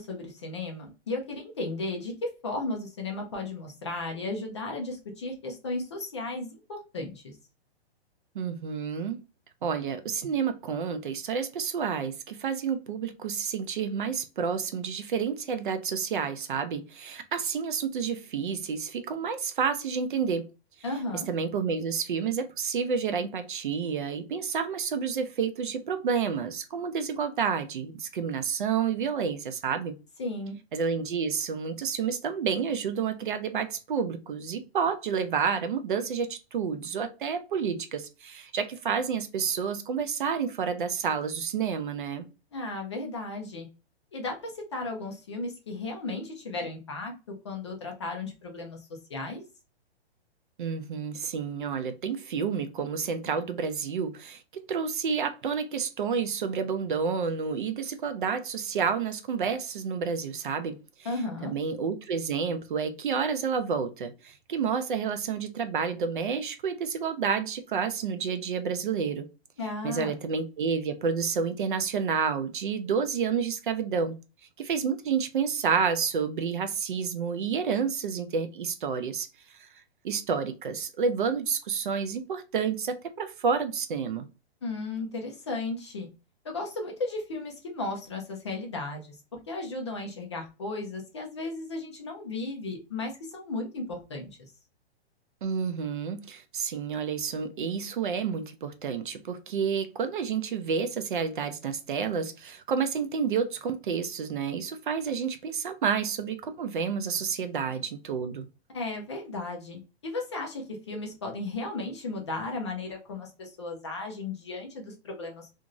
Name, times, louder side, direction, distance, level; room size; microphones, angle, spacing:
voice 1, 0.0-7.4 20.8-21.3 30.2-30.6 42.5-43.7 44.1-47.1 47.4-49.4 61.0-61.5 69.6-70.1 84.6-86.1 86.4-89.2 89.5-94.3 108.7-115.5, left 2 dB, 25° left, 0.5 m, -35 dB
voice 2, 8.3-9.2 9.6-20.5 21.1-30.0 30.7-42.2 50.6-60.8 61.4-69.3 69.8-74.2 74.6-79.3 79.6-79.7 80.0-84.3 95.4-108.5, right 6 dB, 50° right, 0.5 m, -30 dB
2.5 x 2.5 x 2.9 m
hypercardioid pair, 175°, 32 cm